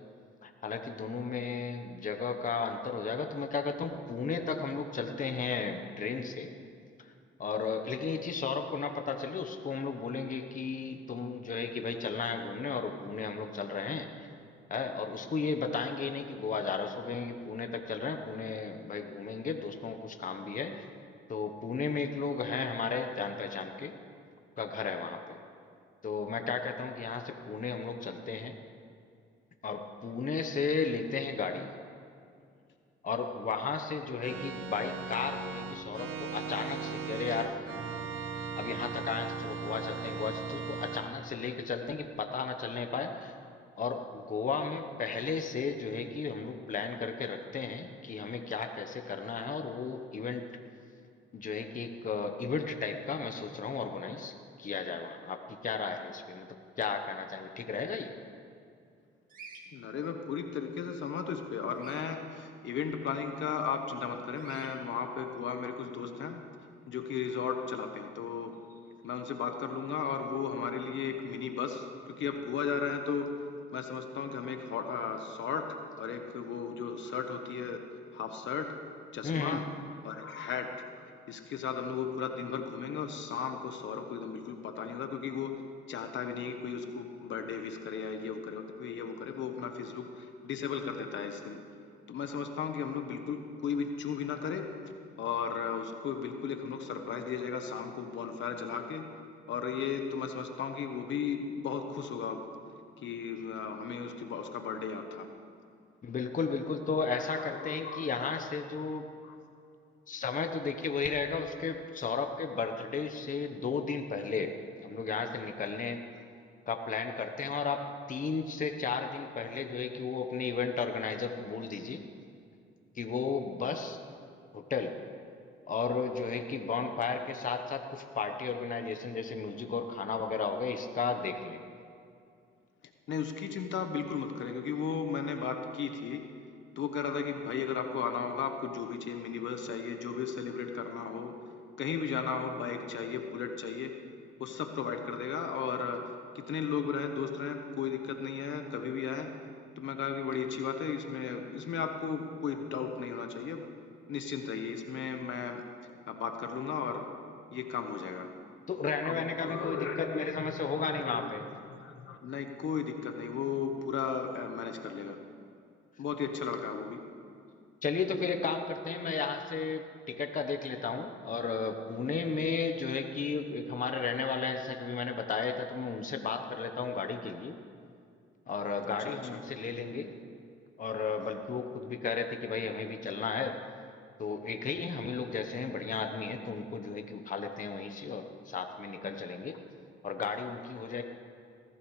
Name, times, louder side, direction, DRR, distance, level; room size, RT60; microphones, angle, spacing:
voice 1, 0.4-6.5 7.4-14.3 14.7-20.8 21.3-23.9 24.6-25.4 26.0-28.5 29.6-31.7 33.0-37.6 38.3-43.3 43.8-50.5 51.3-56.5 56.8-58.1 79.2-79.6 106.0-109.0 110.1-114.5 114.8-116.0 116.7-122.0 122.9-124.0 124.5-124.9 125.7-131.6 158.7-161.4 167.8-177.5 178.5-180.1 180.8-183.6 184.2-189.6 190.0-191.0, left 5 dB, 40° left, 5 dB, 1.1 m, -34 dB
Organ, 34.2-41.1, right 5 dB, 80° right, 1.4 m, -38 dB
Bird vocalization bird call bird song, 59.3-59.6 61.7-62.0 64.4-64.7, right 4 dB, 45° right, 2.4 m, -49 dB
voice 2, 59.7-66.4 66.9-68.6 69.0-78.8 79.1-79.7 80.0-80.8 81.3-91.6 92.1-94.8 95.2-99.1 99.5-102.5 103.0-105.3 107.2-108.1 108.4-108.5 109.2-109.3 133.1-136.3 136.8-141.4 141.8-144.0 144.4-149.4 149.8-153.7 154.1-155.6 156.1-157.1 157.5-158.3 159.0-161.3 161.7-165.2 166.0-167.0 168.9-169.1 179.1-179.4, left 7 dB, 70° left, 6 dB, 1.1 m, -35 dB
20.0 x 15.0 x 3.3 m, 2.3 s
cardioid pair, 90°, 20 cm